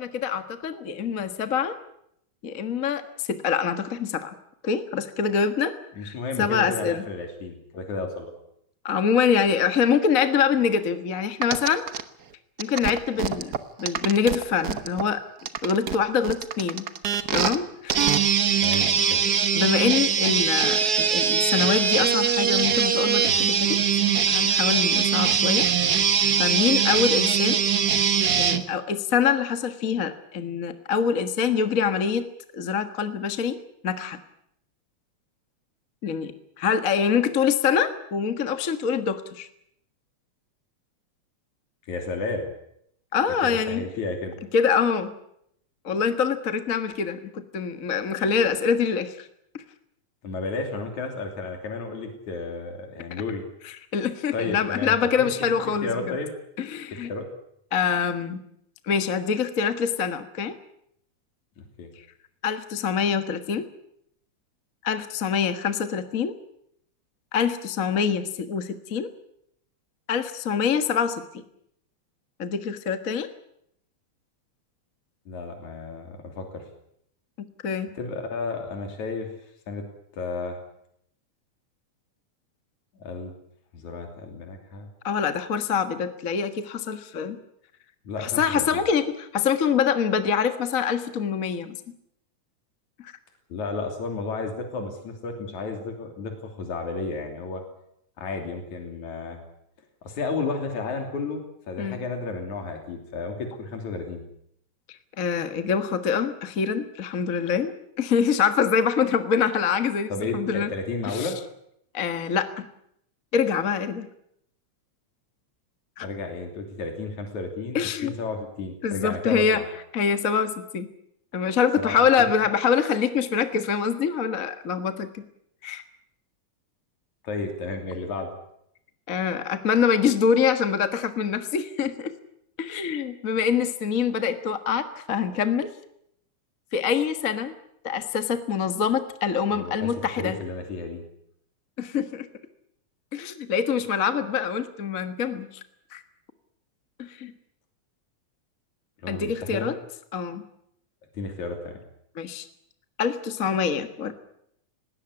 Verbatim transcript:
كده أعتقد يا إما سبعة يا إما ستة. لأ أنا أعتقد إحنا سبعة. أوكي خلاص كده جاوبنا مش مهم كده سبع كده أسئلة. هنقفل العشرين كده كده هوصل. عموما يعني إحنا ممكن نعد بقى بالنيجاتيف، يعني إحنا مثلا ممكن نعد بال... بال... بالنيجاتيف فعلا، اللي هو غلطت واحدة غلطت اتنين. تمام. بما إن ال... السنوات دي أصعب حاجة ممكن ما شاء الله تكتب فيها، هنحاول نصعب شوية. فمين أول إنسان أو السنة اللي حصل فيها إن أول إنسان يجري عملية زراعة قلب بشري ناجحة؟ يعني هل يعني ممكن تقول السنة وممكن اوبشن تقول الدكتور. يا سلام اه يعني فيها كده كده اه والله انت اللي اضطريت نعمل كده، كنت م- مخليه الأسئلة دي للآخر. طب ما بلاش، انا ممكن اسال انا كمان واقول لك آه، يعني دوري. طيب اللعبة اللعبة كده مش حلوة خالص بجد. طيب اختيارات. أم... ماشي هديك اختيارات للسنة. اوكي اوكي ألف وتسعمية وتلاتين ألف وتسعمية وخمسة وتلاتين ألف وتسعمية وستين ألف وتسعمية وسبعة وستين. اديك الاختيارات تاني. لا لا ما بفكر فيه. اوكي تبقى انا شايف سنة آه، ألف زراعة قلب ناجحة. اه لا ده حوار صعب، ده تلاقيه اكيد حصل في لا حاسه حاسه ممكن يكون حاسه ممكن بدأ من بدري، عارف مثلا ألف وتمنمية مثلا. لا لا اصلا الموضوع عايز دقة، بس في نفس الوقت مش عايز دقة دقة خزعبلية، يعني هو عادي ممكن آه، اصل هي اول واحدة في العالم كله، فدي حاجة مم. نادرة من نوعها اكيد، فممكن تكون خمسة وتلاتين. آه إجابة خاطئة أخيرا الحمد لله. مش عارفة ازاي بحمد ربنا على حاجة زي دي، طب بس ايه الحمد لله. تلاتين معقولة؟ آه لا ارجع بقى ارجع ارجع ايه؟ انت قلتي تلاتين خمسة وتلاتين ستين سبعة وستين بالظبط، هي هي سبعة وستين. مش عارفة كنت بحاول بحاول اخليك مش مركز، فاهم قصدي؟ بحاول الخبطك كده. طيب تمام اللي بعده. آه، اتمنى ما يجيش دوري عشان بدأت اخاف من نفسي. بما ان السنين بدأت توقعك فهنكمل. في اي سنة تأسست منظمة الأمم للأسف المتحدة؟ الحديث اللي انا فيها دي لقيته مش ملعبك بقى، قلت ما نكمل. الأمم اديك المتحدة. اختيارات. اه اديني اختيارات تانية. ماشي ألف وتسعمية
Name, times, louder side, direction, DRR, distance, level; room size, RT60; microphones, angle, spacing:
voice 1, 0.0-1.8 2.4-3.0 3.3-4.3 4.6-5.7 6.0-7.0 8.8-11.9 12.6-15.2 15.6-16.9 17.3-18.1 19.5-23.8 24.3-25.7 26.4-27.6 28.4-32.2 32.5-33.6 33.8-34.2 36.0-36.3 36.6-39.5 43.1-43.8 44.5-45.1 45.8-49.3 49.5-49.6 53.9-56.1 56.6-57.1 57.7-58.4 58.9-60.5 62.4-63.6 64.8-66.3 67.3-69.1 70.1-71.4 72.4-73.3 77.6-77.9 85.0-87.4 88.2-91.8 93.0-93.1 101.8-102.0 105.2-110.7 111.0-111.3 111.9-112.6 113.3-114.1 116.0-116.1 117.7-118.1 118.8-119.6 119.9-120.9 121.3-125.2 125.6-125.8 129.1-132.1 132.6-135.7 136.7-137.5 137.8-140.4 141.8-142.3 143.1-145.5 145.9-146.0 147.0-147.3 149.1-149.7 150.1-150.4 152.1-152.5 153.0-154.1, left 7 dB, 40° left, 9 dB, 1.3 m, -25 dB
voice 2, 6.0-8.3 18.6-19.2 41.9-42.5 43.4-44.4 50.2-53.5 54.3-55.3 55.8-56.3 56.9-57.3 61.8-61.9 75.3-76.6 78.0-79.3 79.7-79.9 80.1-80.6 83.0-83.3 83.7-84.9 88.1-88.8 93.5-97.6 98.2-99.4 100.0-104.2 110.1-111.4 116.0-119.6 121.8-122.3 127.2-128.4 139.5-139.9 140.2-141.0 149.0-149.7 151.1-151.8, left 3 dB, 75° left, 4 dB, 4.3 m, -32 dB
sound 1, 11.4-12.0 12.6-15.0 15.5-17.6 17.9-18.2 18.6-18.7, right 8 dB, 70° right, 0.9 m, -26 dB
sound 2, 17.9-28.6, right 7 dB, 50° right, 1.2 m, -22 dB
19.5 x 18.0 x 9.8 m, 0.73 s
omnidirectional pair, 3.4 m